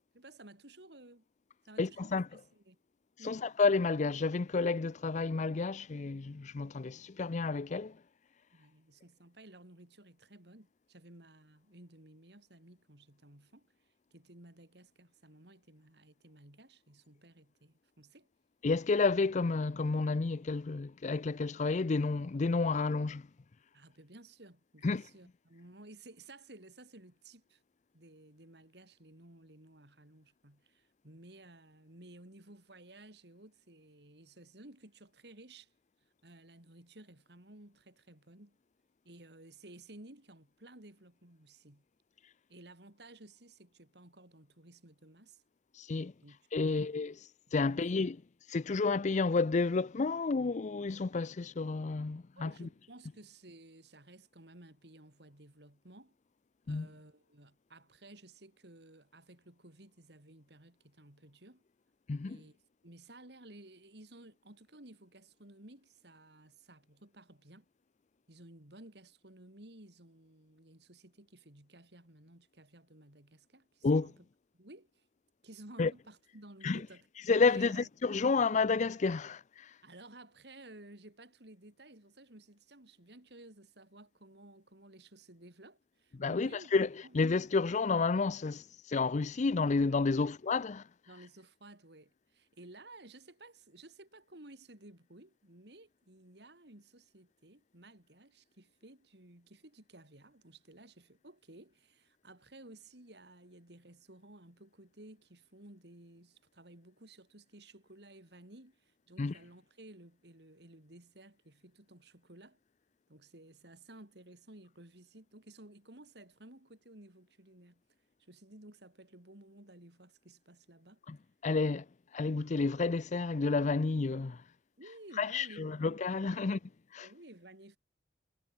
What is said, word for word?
Je sais pas, ça m'a toujours, euh, ça m'a Ils sont toujours sympas. fasciné. Ils sont Mm. sympas les Malgaches. J'avais une collègue de travail malgache et je, je m'entendais super bien avec elle. Ouais, ils sont sympas et leur nourriture est très bonne. J'avais ma, une de mes meilleures amies quand j'étais enfant, qui était de Madagascar. Sa maman était, ma- a été malgache et son père était français. Et est-ce qu'elle avait, comme, euh, comme mon amie avec quel- avec laquelle je travaillais, des noms, des noms à rallonge? Ah, ben bien sûr, bien sûr. À un moment- et c'est- ça, c'est le, ça, c'est le type des, des Malgaches, les noms, les noms à rallonge, quoi. Mais, euh, mais au niveau voyage et autres, c'est, ils ont ils ont une culture très riche. Euh, la nourriture est vraiment très, très bonne. Et euh, c'est, c'est une île qui est en plein développement aussi. Et l'avantage aussi, c'est que tu n'es pas encore dans le tourisme de masse. Si. Donc, tu peux, Et c'est un tu peux pays, c'est toujours un pays en voie de développement ou ils sont passés sur euh, un Ouais, je peu. pense que c'est, ça reste quand même un pays en voie de développement. Euh, après, je sais que avec le Covid, ils avaient une période qui était un peu dure. Mhm. Et, mais ça a l'air, les, ils ont, en tout cas au niveau gastronomique, ça, ça repart bien. Ils ont une bonne gastronomie. Ils ont, il y a une société qui fait du caviar maintenant, du caviar de Madagascar, qui sont un Oh. peu, oui, qui sont un Mais peu partout dans le monde. ils élèvent Et des esturgeons à Madagascar. alors après, euh, j'ai pas tous les détails, c'est pour ça que je me suis dit, tiens, je suis bien curieuse de savoir comment, comment les choses se développent. Bah oui, parce Mais que les esturgeons, normalement, c'est c'est en Russie, dans les, dans des eaux froides. dans les eaux froides, ouais. Et là, je sais pas, je sais pas comment ils se débrouillent, mais il y a une société malgache qui fait du, qui fait du caviar. Donc j'étais là, j'ai fait OK. Après aussi, il y a, il y a des restaurants un peu cotés qui font des, travaillent beaucoup sur tout ce qui est chocolat et vanille. Donc il y a Mhm. l'entrée et le, et le, et le dessert qui est fait tout en chocolat. Donc c'est c'est assez intéressant, ils revisitent. Donc ils sont, ils commencent à être vraiment cotés au niveau culinaire. Je me suis dit donc ça peut être le bon moment d'aller voir ce qui se passe là-bas. Allez, allez goûter les vrais desserts avec de la vanille euh, Oui, voilà, fraîche, les, euh, locale. oui, vanille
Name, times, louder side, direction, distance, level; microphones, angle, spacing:
voice 1, 0.1-1.2 1.6-2.8 3.2-3.4 8.5-18.3 23.7-27.6 27.9-35.7 36.2-38.6 39.1-41.8 42.5-45.4 46.2-47.0 47.7-47.8 52.4-56.2 56.7-61.6 62.2-62.5 62.8-67.7 68.3-74.2 74.5-75.1 75.4-77.1 77.5-77.9 79.8-86.7 87.0-87.2 91.1-112.6 113.1-117.8 118.3-121.0 124.8-125.8 126.3-126.5 127.0-127.8, right 1 dB, 65° right, 4.0 m, -55 dB
voice 2, 1.8-2.3 3.2-8.0 18.6-23.3 24.8-25.0 45.8-46.1 46.5-48.2 48.5-52.7 56.7-56.9 62.1-62.4 73.8-74.1 75.8-75.9 76.6-76.8 77.3-79.7 86.2-90.8 109.2-109.3 121.1-121.2 121.4-121.9 122.1-124.4 125.2-126.6 126.9-127.1, left 4 dB, 45° left, 0.5 m, -30 dB
head